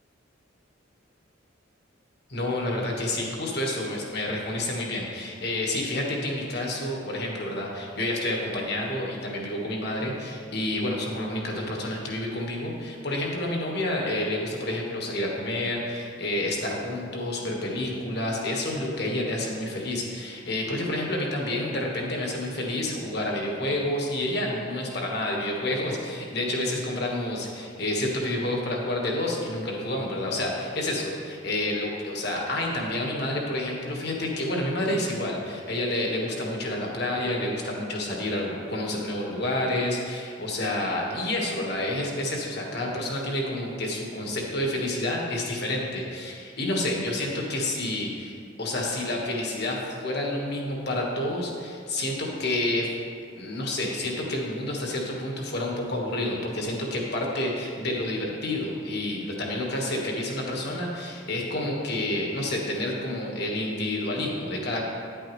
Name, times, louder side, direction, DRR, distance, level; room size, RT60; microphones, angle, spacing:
voice 1, 2.3-52.9 53.3-64.8, left 1 dB, 55° left, -1 dB, 1.5 m, -29 dB
9.9 x 8.5 x 3.2 m, 2.3 s
head